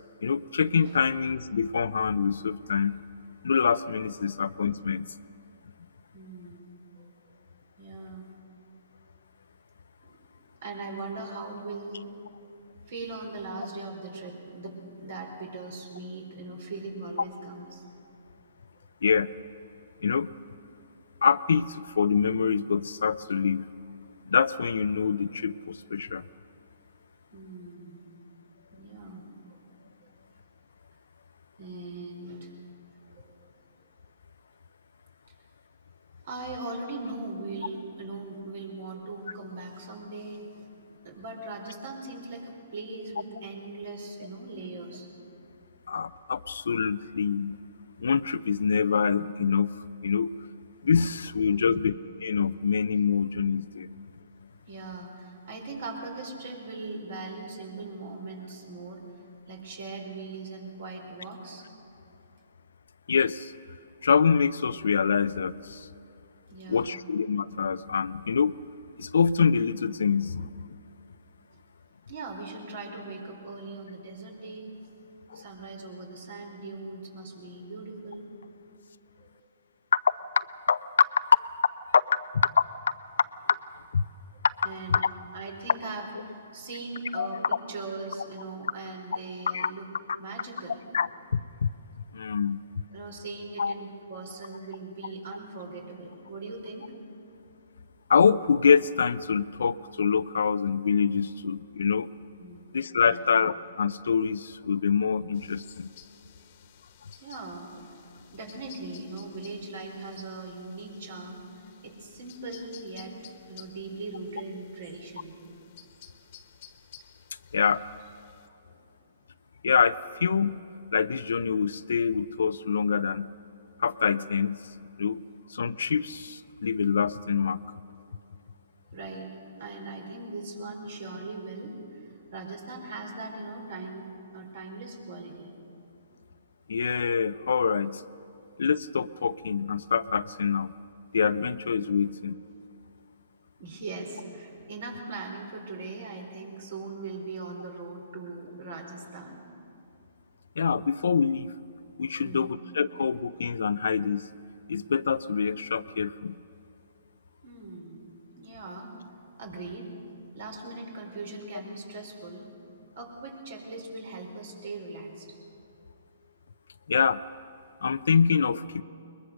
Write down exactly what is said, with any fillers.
You know, checking timings beforehand will save time. No last minute disappointments. Yeah. And I wonder how it will feel on the last day of the trip. The that bittersweet, you know, feeling always comes. Yeah, you know, happy to- for the memories but sad to leave. That's when you know the trip was special. Yeah. And I already know we'll, you know, we'll want to come back someday. But Rajasthan seems like a place with endless, you know, layers. Uh, absolutely. One trip is never enough, you know. This will just be the beginning of many more journeys there. Yeah, I think after this trip, we'll value simple moments more, like shared meals and quiet walks. Yes, travel makes us realize that what Yeah, truly matters, and you know, it's often the little things. yeah, we should try to wake up early on the desert day. Sunrise over the sand dunes must be beautiful. And I think I've seen uh, pictures, you know, and they look magical. Hmm. You know, seeing it in person will be unforgettable. What do you think? I hope we get time to talk to locals and villages too. You know, this lifestyle and stories will be more interesting. Yeah, definitely. You know, village life has a unique charm. It's simple yet, you know, deeply rooted in tradition. Yeah, yeah. I feel like this journey will stay with us longer than after it ends. You know, some trips leave a lasting mark. Right. And I think this one surely will. Rajasthan has that, you know, time, uh, timeless quality. Yeah. All right. Let's stop talking and start acting now. The adventure is waiting. Yes. Enough planning for today. I think soon we'll be on the road to Rajasthan. Yeah, before we leave, we should double check all bookings and I Ds. It's better to be extra careful. Hmm. Yeah, agreed. Last minute confusion can be stressful. A quick checklist will help us stay relaxed. Yeah, I'm thinking of keep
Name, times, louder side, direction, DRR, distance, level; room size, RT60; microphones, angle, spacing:
voice 1, 0.2-3.0 3.4-5.1 19.0-19.3 20.0-20.3 21.2-23.7 24.3-26.2 45.9-47.6 48.0-50.3 50.8-51.9 52.2-53.9 63.1-63.5 64.0-65.9 66.7-68.5 69.0-70.5 75.3-75.4 80.4-80.8 81.9-82.0 82.3-82.6 83.5-83.6 83.9-84.0 84.9-85.1 87.1-87.4 89.5-89.7 90.9-91.7 92.1-92.6 93.6-93.7 98.1-102.1 102.7-105.9 117.5-117.8 119.6-120.6 120.9-123.3 123.8-124.7 125.0-125.2 125.5-127.7 136.7-138.0 138.6-140.7 141.1-142.4 150.6-151.5 152.0-154.3 154.7-156.4 166.9-167.2 167.8-168.8, left 6 dB, 75° left, 15 dB, 0.6 m, -25 dB
voice 2, 6.1-6.7 7.0-7.1 7.8-8.3 10.0-10.3 10.6-12.0 12.9-17.8 27.3-28.1 28.7-29.6 31.6-32.5 33.1-33.3 36.2-45.1 51.5-51.8 54.7-59.0 59.5-61.6 66.5-67.0 71.5-71.6 72.1-74.7 75.3-78.3 79.4-79.5 84.6-85.0 85.3-89.9 90.2-90.8 92.9-96.8 102.4-102.8 103.0-103.3 107.2-108.0 108.3-111.4 111.8-113.2 113.5-115.4 118.6-118.8 128.9-134.1 134.3-135.5 143.6-149.4 152.2-152.5 157.4-158.1 158.3-158.9 159.4-159.9 160.3-162.5 162.9-165.4, right 3 dB, 65° right, 3 dB, 4.5 m, -40 dB
sound 1, 105.3-118.5, left 10 dB, 45° left, 1.4 m, -54 dB
21.5 x 21.5 x 6.5 m, 2.6 s
hypercardioid pair, 140°, 0 cm